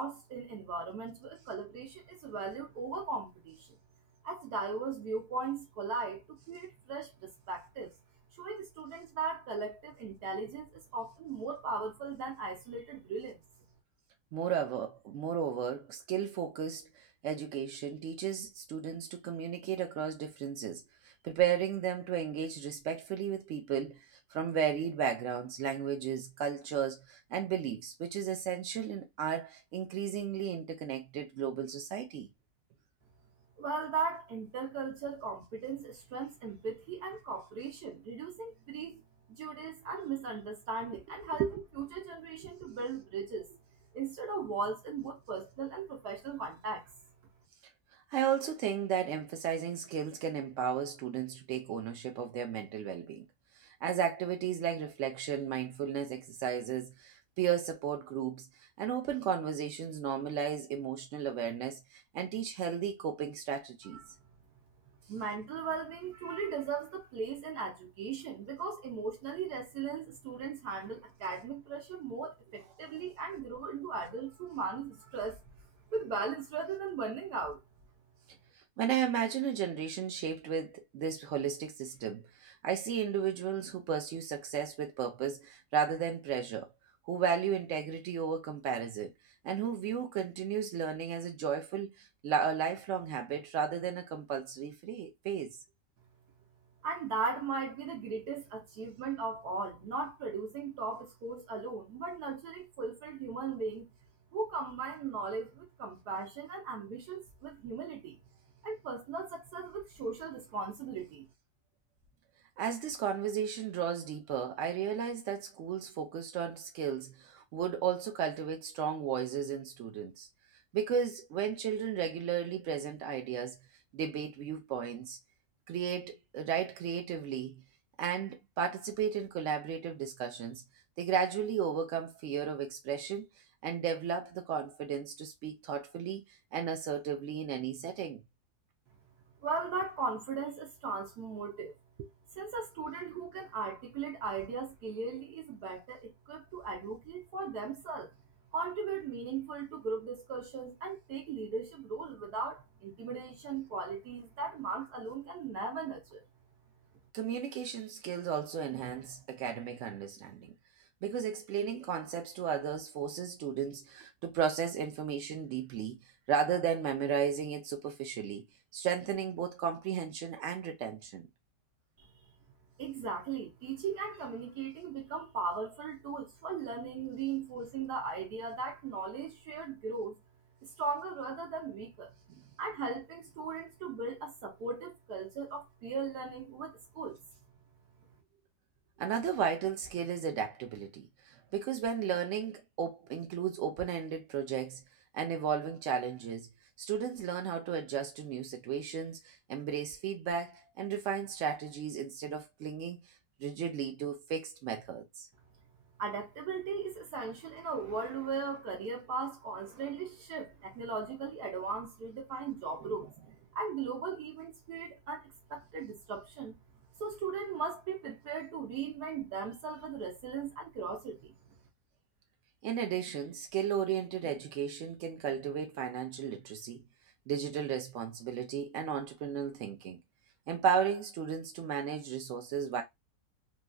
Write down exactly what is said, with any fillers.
lost in environments where collaboration is valued over competition. As diverse viewpoints collide to create fresh perspectives, showing students that collective intelligence is often more powerful than isolated brilliance. Moreover, moreover, skill-focused education teaches students to communicate across differences, preparing them to engage respectfully with people from varied backgrounds, languages, cultures, and beliefs, which is essential in our increasingly interconnected global society. While that intercultural competence strengthens empathy and cooperation, reducing prejudice and misunderstanding, and helping future generations to build bridges instead of walls in both personal and professional contexts. I also think that emphasizing skills can empower students to take ownership of their mental well being, as activities like reflection, mindfulness exercises, peer support groups, and open conversations normalize emotional awareness and teach healthy coping strategies. Mental well-being truly deserves the place in education because emotionally resilient students handle academic pressure more effectively and grow into adults who manage stress with balance rather than burning out. When I imagine a generation shaped with this holistic system, I see individuals who pursue success with purpose rather than pressure, who value integrity over comparison, and who view continuous learning as a joyful, li- a lifelong habit rather than a compulsory fra- phase. And that might be the greatest achievement of all, not producing top scores alone, but nurturing fulfilled human beings who combine knowledge with compassion and ambitions with humility and personal success with social responsibility. As this conversation draws deeper, I realize that schools focused on skills would also cultivate strong voices in students. Because when children regularly present ideas, debate viewpoints, create, write creatively, and participate in collaborative discussions, they gradually overcome fear of expression and develop the confidence to speak thoughtfully and assertively in any setting. Well, that confidence is transformative. Since a student who can articulate ideas clearly is better equipped to advocate for themselves, contribute meaningful to group discussions, and take leadership role without intimidation qualities that marks alone can never nurture. Communication skills also enhance academic understanding because explaining concepts to others forces students to process information deeply rather than memorizing it superficially, strengthening both comprehension and retention. Exactly. Teaching and communicating become powerful tools for learning, reinforcing the idea that knowledge shared grows stronger rather than weaker, and helping students to build a supportive culture of peer learning with schools. Another vital skill is adaptability because when learning op- includes open ended projects and evolving challenges, students learn how to adjust to new situations, embrace feedback, and refine strategies instead of clinging rigidly to fixed methods. Adaptability is essential in a world where career paths constantly shift, technologically advance, redefine job roles, and global events create unexpected disruption. So students must be prepared to reinvent themselves with resilience and curiosity. In addition, skill oriented education can cultivate financial literacy, digital responsibility, and entrepreneurial thinking, empowering students to manage resources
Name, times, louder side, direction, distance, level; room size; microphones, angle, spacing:
voice 1, 0.0-3.7 4.2-7.9 8.4-13.4 33.6-39.0 39.3-41.5 41.8-43.4 43.9-46.9 63.9-64.1 65.1-75.4 75.9-77.6 96.8-103.9 104.3-108.2 108.6-111.3 139.4-141.7 142.3-148.1 148.5-156.2 172.0-172.1 172.8-180.2 180.8-182.1 182.6-187.2 206.0-213.1 213.5-216.6 217.0-221.3, right 5 dB, 85° right, 1.3 m, -38 dB
voice 2, 14.3-32.3 41.4-41.5 42.4-42.6 48.1-53.3 53.5-64.0 78.5-86.7 87.0-89.1 89.4-95.6 112.6-120.3 120.7-123.6 123.9-125.2 125.7-127.5 128.0-130.6 131.0-133.3 133.6-138.2 157.1-160.5 161.0-166.0 166.3-168.4 168.7-171.3 182.3-182.4 189.0-194.8 195.1-196.5 196.8-203.1 203.4-205.3 222.6-226.8 227.3-230.0 230.5-232.8, right 8 dB, 70° right, 0.7 m, -34 dB
3.0 x 2.5 x 2.2 m
omnidirectional pair, 1.7 m